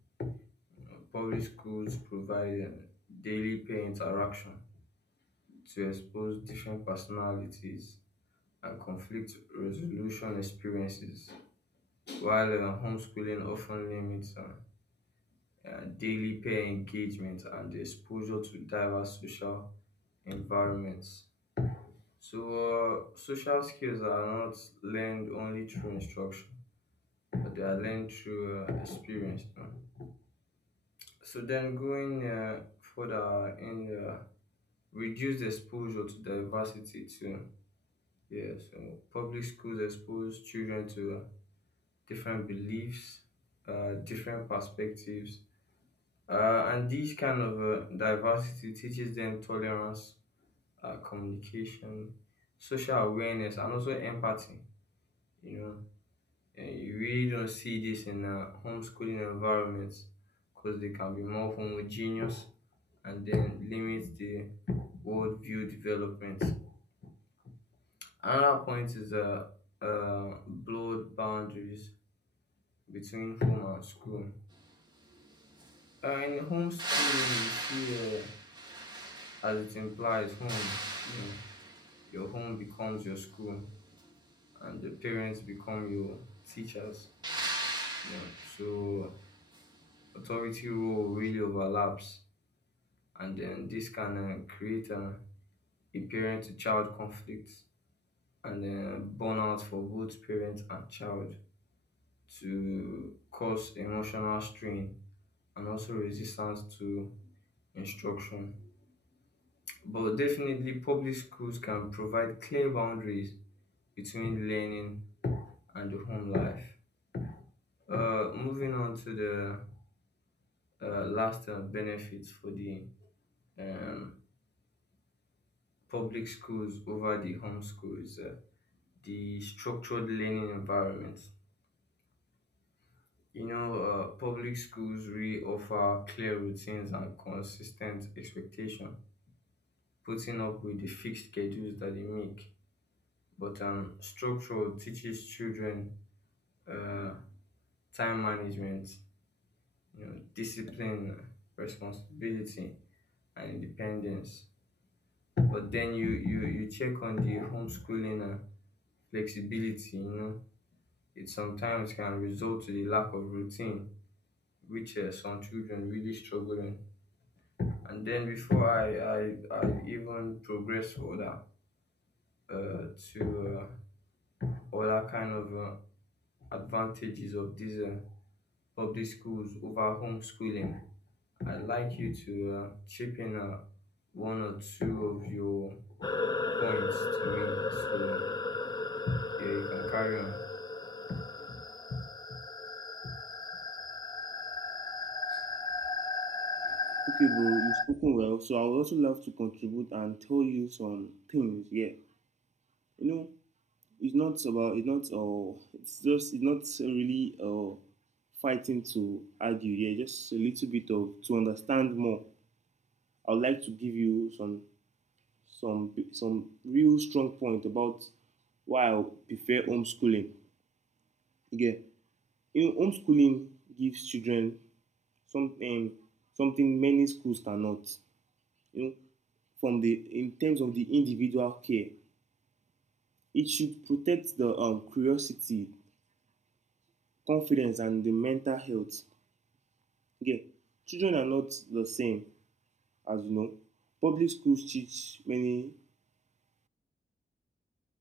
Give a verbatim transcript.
Public schools provide uh, daily peer interaction to expose different personalities and conflict resolution experiences, while uh, homeschooling often limits uh, uh, daily peer engagement and exposure to diverse social environments. So, uh, social skills are not learned only through instruction, but they are learned through uh, experience. uh. So, then going uh, further in uh, reduced exposure to diversity too. Yeah, so public schools expose children to uh, different beliefs, uh, different perspectives, uh, and this kind of uh, diversity teaches them tolerance, uh, communication, social awareness, and also empathy. You know, and you really don't see this in uh, homeschooling environments because they can be more homogeneous and then limit the worldview development. Another point is uh, uh, blurred boundaries between home and school. Uh, in homeschooling, you see, uh, as it implies, home, you know, your home becomes your school, and the parents become your teachers. You know, so authority role really overlaps, and then this can uh, create uh, a parent to child conflict and then burnout for both parent and child to cause emotional strain and also resistance to instruction. But definitely, public schools can provide clear boundaries between learning and the home life. Uh, moving on to the uh, last uh, benefits for the um, public schools over the home schools, uh, the structured learning environment. You know, uh, public schools really offer clear routines and consistent expectation, putting up with the fixed schedules that they make. But um, structure teaches children uh, time management, you know, discipline, responsibility, and independence. But then you you you check on the homeschooling uh, flexibility. You know, it sometimes can result to the lack of routine, which uh, some children really struggle in. And then before I I, I even progress further uh, to uh, other kind of uh, advantages of these uh, public schools over homeschooling, I'd like you to uh, chip in uh, one or two of your points to me. So yeah, you can carry on. Okay, bro, you've spoken well. So I would also love to contribute and tell you some things. Yeah, you know, it's not about it's not uh it's just it's not really uh fighting to argue. Yeah, just a little bit of to understand more. I would like to give you some some some real strong point about why I prefer homeschooling. Yeah, you know, homeschooling gives children something something many schools cannot. You know, from the in terms of the individual care, it should protect the um, curiosity, confidence, and the mental health. Yeah, children are not the same, as you know. Public schools teach many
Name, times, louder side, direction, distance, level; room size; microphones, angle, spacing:
voice 1, 0.9-4.6 5.5-7.9 8.6-11.4 12.1-14.6 15.6-19.6 20.3-21.2 21.6-21.9 22.2-26.6 27.3-30.1 31.2-34.2 34.9-37.4 38.3-41.2 42.1-43.2 43.6-45.4 46.3-50.1 50.8-52.1 52.6-54.6 55.4-55.8 56.6-60.0 60.6-62.5 63.0-66.7 68.0-69.5 69.8-71.9 72.9-74.3 76.0-78.3 79.4-80.8 81.0-81.4 82.1-83.6 84.6-86.2 86.5-87.1 88.0-89.1 90.1-92.2 93.2-95.2 95.9-97.6 98.4-101.4 102.3-104.9 105.6-107.1 107.7-108.5 109.8-113.3 114.0-114.9 115.2-116.7 117.1-117.4 117.9-119.6 120.8-122.9 123.6-124.1 125.9-128.3 129.0-131.3 133.3-139.0 140.0-142.5 143.4-145.9 146.7-147.2 147.9-149.0 149.9-151.3 151.6-152.7 153.4-154.4 155.4-158.4 159.1-160.4 161.2-163.8 164.7-166.7 167.6-171.4 172.5-173.8 174.4-175.8 176.5-178.0 178.8-180.8 181.4-183.6 184.1-186.1 186.5-188.2 189.1-190.4 191.1-191.6 191.9-192.0 195.3-195.5 196.6-197.0, left 3 dB, 70° left, 1.8 m, -35 dB
sound 1, 76.8-79.7 80.1-81.9 87.2-88.7 91.2-91.3, right 2 dB, 25° right, 2.2 m, -36 dB
sound 2, 186.0-197.9, left 3 dB, 25° left, 0.4 m, -35 dB
voice 2, 197.1-201.9 203.0-203.3 204.0-207.8 208.4-212.2 213.3-214.6 215.5-218.1 218.7-220.3 221.5-221.8 222.5-223.5 223.8-224.5 225.3-225.9 226.4-228.0 228.7-228.9 229.6-231.9 233.3-235.7 237.3-239.0 240.2-240.4 240.9-242.2 243.1-243.5 244.0-245.7, right 5 dB, 40° right, 0.4 m, -30 dB
9.1 x 6.2 x 3.2 m
wide cardioid pair, 120°, 18 cm